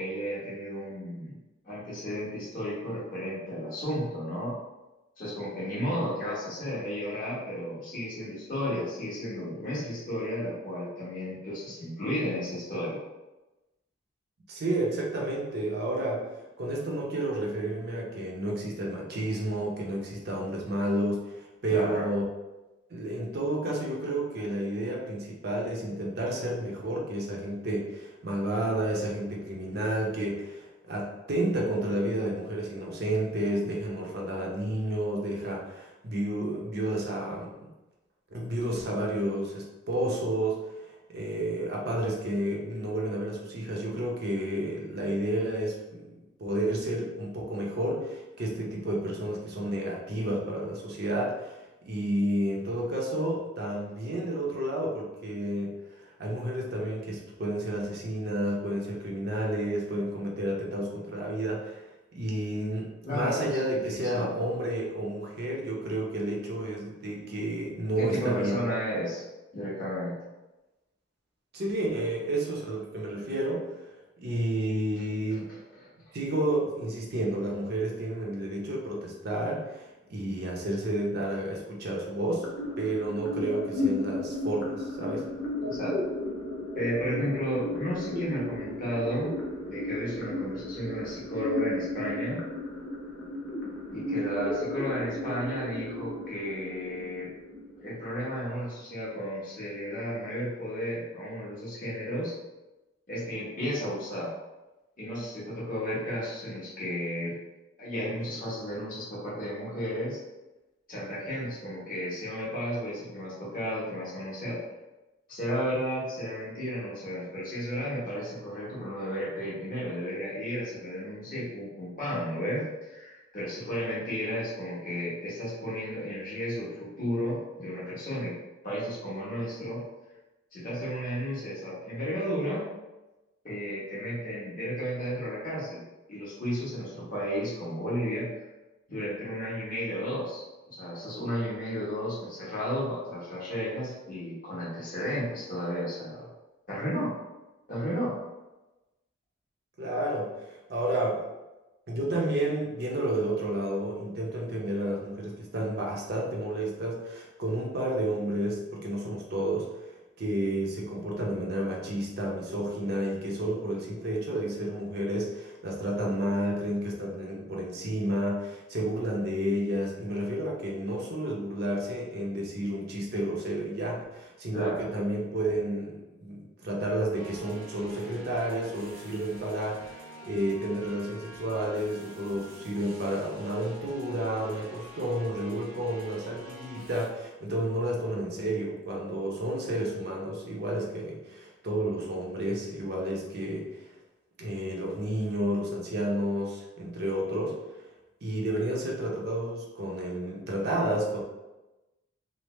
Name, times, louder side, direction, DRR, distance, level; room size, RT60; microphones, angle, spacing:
voice 1, 0.0-1.4 1.6-4.6 5.2-13.0 21.7-22.0 63.0-64.3 68.0-69.2 69.5-70.2 71.9-72.0 75.0-75.1 75.3-75.9 85.7-86.0 86.7-89.3 89.7-92.4 93.9-97.3 97.8-102.4 103.1-104.3 105.0-107.4 107.8-110.2 110.9-114.6 115.3-128.4 128.6-129.8 130.5-132.7 133.4-135.8 136.1-138.3 138.9-140.4 140.7-146.3 146.7-147.1 147.7-148.1 174.5-174.8, equal, 40° left, -8 dB, 1.2 m, -33 dB
voice 2, 14.5-16.3 16.6-22.2 22.9-37.7 38.3-61.9 62.1-68.5 71.5-73.6 74.2-75.5 76.1-82.5 82.8-85.3 149.8-151.2 151.9-193.9 194.4-197.6 198.2-201.2, right 1 dB, 50° right, -2 dB, 0.6 m, -31 dB
sound 1, 82.4-98.4, left 1 dB, 65° left, 0.7 m, -34 dB
sound 2, 177.1-187.1, right 1 dB, 85° right, 0.9 m, -47 dB
3.2 x 2.0 x 3.0 m, 1.0 s
head